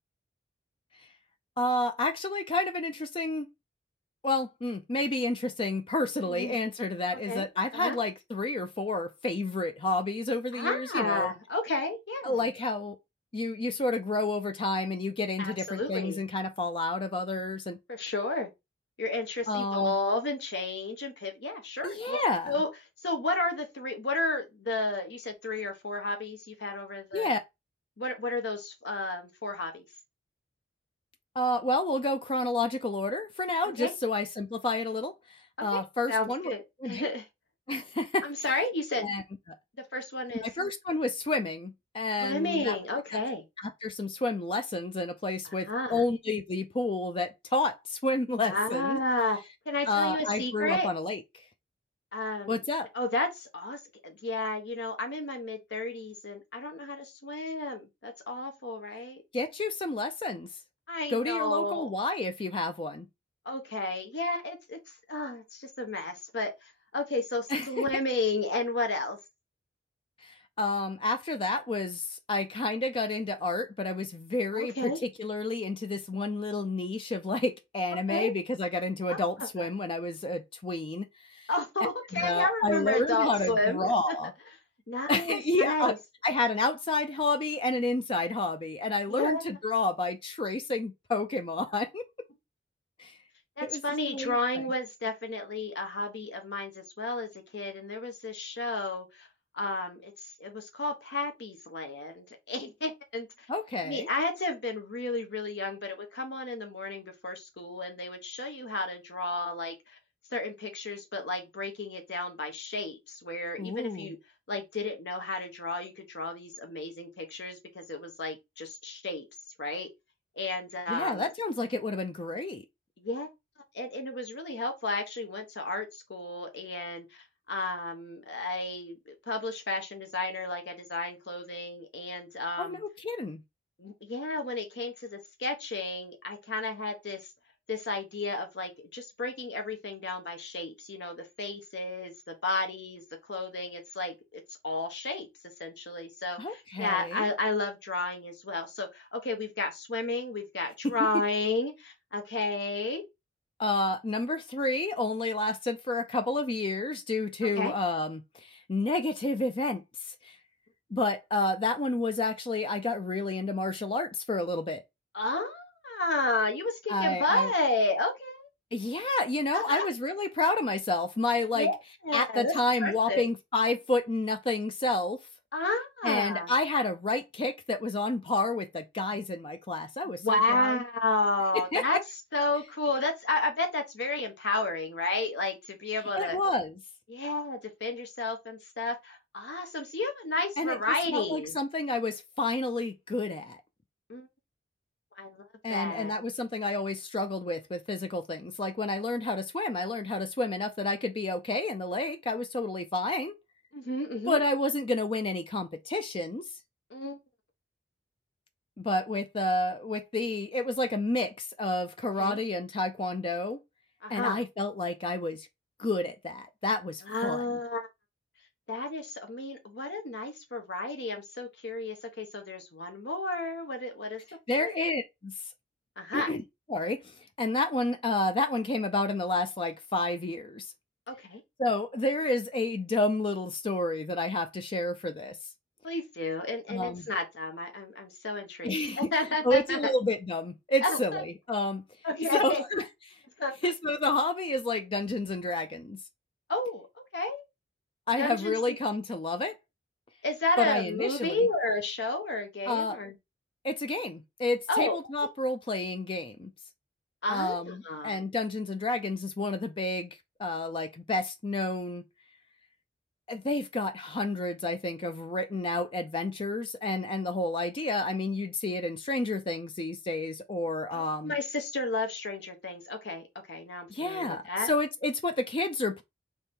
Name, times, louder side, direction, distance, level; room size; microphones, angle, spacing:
voice 1, 1.6-3.5 4.2-11.3 12.2-13.0 13.3-17.8 19.5-19.9 21.8-22.6 27.1-27.4 31.4-36.5 36.8-37.1 37.7-38.3 39.0-39.2 40.4-42.8 43.1-43.2 43.6-49.0 49.9-51.2 52.5-52.9 59.3-60.5 61.1-63.1 67.5-67.8 70.2-81.5 82.1-84.3 85.1-85.9 86.2-92.0 93.0-93.2 93.6-93.8 94.1-94.6 103.5-104.1 113.6-114.1 120.9-122.6 132.6-133.4 146.4-147.3 150.8-150.9 153.6-160.4 160.9-164.8 166.9-167.5 168.7-171.7 172.1-175.2 176.0-180.8 181.5-181.8 186.2-186.8 190.6-190.8 191.1-193.6 195.6-203.3 204.3-206.4 208.8-213.6 214.1-215.5 215.8-217.6 224.5-225.3 226.1-226.4 226.7-230.7 231.6-235.4 236.7-237.1 238.6-239.1 239.4-241.8 242.3-242.8 243.6-246.0 248.1-249.5 250.6-251.5 252.7-253.0 253.6-256.5 257.3-262.0 263.3-271.3 273.9-276.0, left 2 dB, 30° left, 0.4 m, -30 dB
voice 2, 6.3-6.6 7.3-7.4 7.7-8.0 10.5-12.4 15.4-16.2 17.9-18.5 19.0-22.7 23.0-27.3 28.0-29.8 33.8-33.9 35.7-35.8 36.1-37.2 38.2-39.0 39.9-40.4 42.2-43.4 45.7-46.0 48.5-49.4 49.7-50.9 52.1-52.6 52.9-59.2 60.9-61.9 63.4-64.8 65.1-66.5 66.9-69.2 74.5-75.0 78.1-78.3 79.1-79.2 79.6-79.7 81.5-84.1 84.9-86.0 89.1-89.4 93.6-99.3 99.5-100.1 100.4-103.3 103.8-109.7 110.3-114.2 114.5-119.2 119.6-119.9 120.4-121.3 123.0-123.3 123.7-127.0 127.5-129.0 129.3-132.8 133.8-137.2 137.7-143.0 143.3-145.3 145.6-153.0 157.5-157.7 165.1-168.5 169.5-169.9 171.5-171.7 172.0-172.5 172.8-173.2 175.5-176.5 180.1-182.0 182.3-186.4 187.1-191.5 194.1-194.3 195.2-195.4 195.7-196.1 203.7-204.4 206.9-207.2 212.2-212.4 214.0-214.4 217.1-217.9 218.7-224.2 224.6-224.7 226.0-226.3 231.1-231.4 235.8-239.8 240.8-241.2 242.0-242.6 243.4-243.5 246.5-246.9 247.1-247.4 248.2-248.8 250.2-253.1 254.7-255.0 257.2-258.2 270.9-274.7, left 2 dB, 65° left, 1.0 m, -32 dB
3.5 x 3.2 x 4.2 m
head